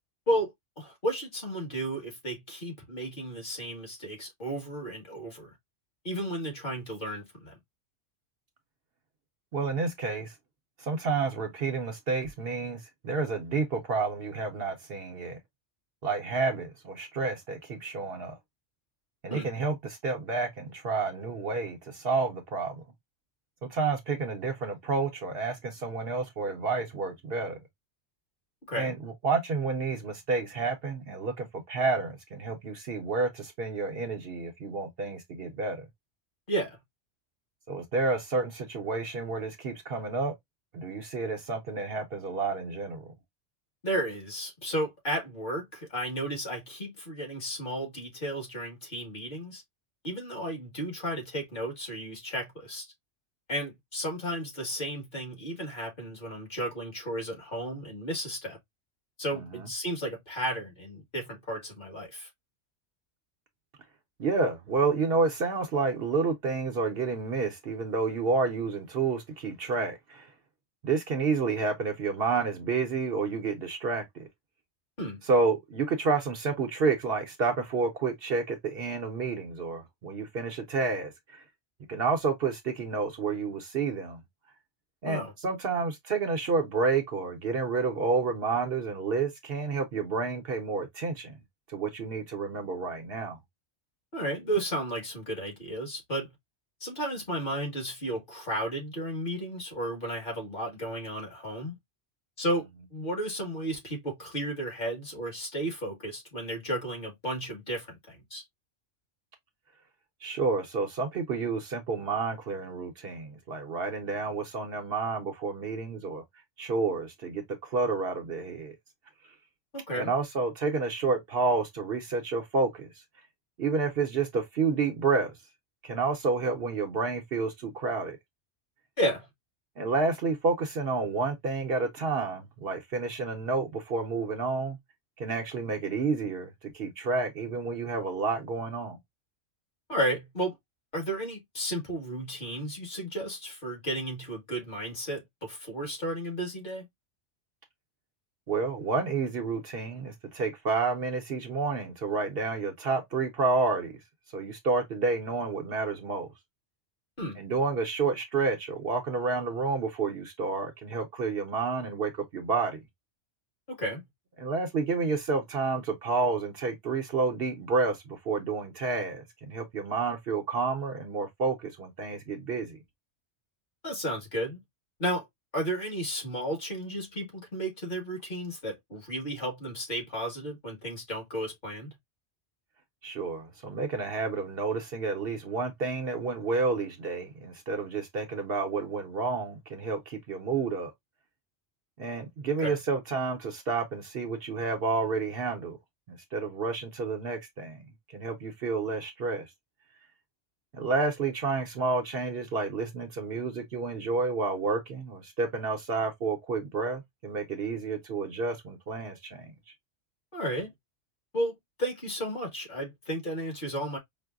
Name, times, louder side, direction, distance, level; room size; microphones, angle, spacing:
voice 1, 0.3-5.5 6.0-7.5 19.3-19.5 28.7-29.0 36.5-36.8 43.8-49.6 50.0-52.9 53.5-58.6 59.2-62.3 75.0-75.2 85.1-85.3 94.1-96.3 96.8-101.8 102.4-108.4 119.7-120.1 129.0-129.3 139.9-140.6 140.9-146.8 157.2-157.4 163.7-164.1 173.8-174.6 175.0-175.3 175.5-182.0 192.6-192.8 210.3-210.7 211.3-214.0, right 1 dB, 45° left, 1.6 m, -33 dB
voice 2, 9.5-10.3 10.8-15.4 16.0-18.4 19.2-22.8 23.6-27.6 28.8-35.8 37.7-40.3 40.7-43.1 59.3-59.7 64.2-70.3 70.8-74.3 75.3-81.4 81.9-84.2 85.0-91.4 91.7-93.4 110.2-116.2 116.6-118.7 119.9-122.9 123.6-125.3 125.8-128.2 129.8-134.8 135.2-139.0 148.5-153.9 154.3-156.3 157.4-162.8 164.4-172.8 183.0-190.9 192.0-195.8 196.1-197.8 198.1-199.5 200.7-209.5, right 4 dB, 60° right, 0.8 m, -30 dB
5.1 x 2.1 x 2.3 m
omnidirectional pair, 1.2 m